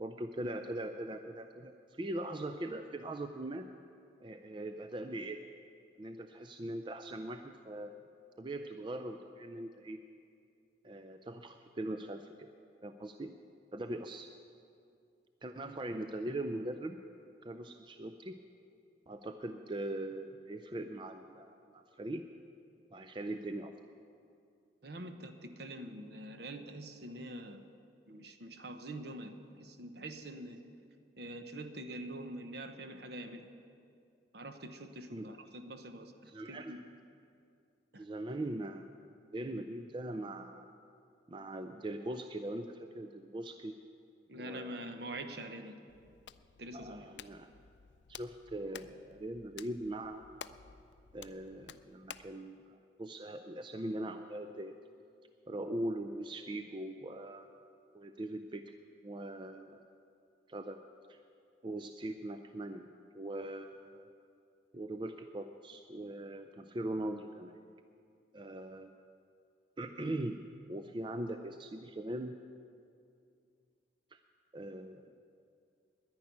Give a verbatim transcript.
برضه طلع طلع طلع طلع طلع في لحظة كده، في لحظة ما آه، آه، الأداء بيقل، إن أنت بتحس إن أنت أحسن واحد، فطبيعي بتتغر، وطبيعي إن أنت إيه، آه، تاخد خطوتين للخلف كده. فاهم قصدي؟ فده بيأثر. كان أرفع إن تغيير المدرب كارلوس أنشيلوتي أعتقد آه، هيفرق مع ال- مع الفريق، وهيخلي الدنيا أفضل. يا عم انت بتتكلم ريال، تحس ان هي مش مش حافظين جمل. تحس بحس ان انشيلوتي قال لهم اللي يعرف يعمل حاجه يعملها. عرفت تشوت شوت، مم. عرفت تباصي باص. زمان زمان آه، ريال مدريد ده مع مع ديل بوسكي، لو أنت فاكر ديل بوسكي. لا انا ما ما وعدش علينا ده، كنت لسه صغير. يعني شفت آه، ريال مدريد مع آه، لما كان، بص الأسامي اللي أنا هقولها لك ديت: راؤول ولويس فيجو و- وديفيد بيكهام و بتاع ده، وستيف ماكماني و... وروبرتو كارلوس، وكان في رونالدو كمان. آه، وفي عندك يا سيدي كمان آه،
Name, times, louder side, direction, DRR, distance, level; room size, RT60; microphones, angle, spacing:
voice 1, 0.0-3.7 4.2-5.5 6.0-8.0 8.4-10.0 10.8-12.3 12.8-13.3 13.7-14.3 15.4-17.0 17.4-18.4 19.1-22.3 22.9-23.7 35.1-35.3 36.3-36.8 38.0-38.9 39.3-40.7 41.3-43.7 44.3-44.9 46.7-47.5 48.1-50.2 51.1-54.7 55.5-57.7 57.9-58.8 59.0-59.9 60.5-60.8 61.1-61.2 61.6-62.9 63.1-64.1 64.7-67.6 68.3-68.9 69.8-70.4 70.7-72.4 74.1-74.2 74.5-75.0, right 1 dB, 25° right, 7 dB, 0.4 m, -41 dB
voice 2, 24.8-27.6 28.1-30.6 31.2-33.5 34.3-36.8 37.9-38.0 44.3-45.8 46.6-47.1, right 1 dB, 60° right, 7 dB, 0.9 m, -45 dB
Hands, 45.9-52.4, left 8 dB, 70° left, 0.4 m, -53 dB
10.5 x 10.5 x 9.4 m, 2.4 s
head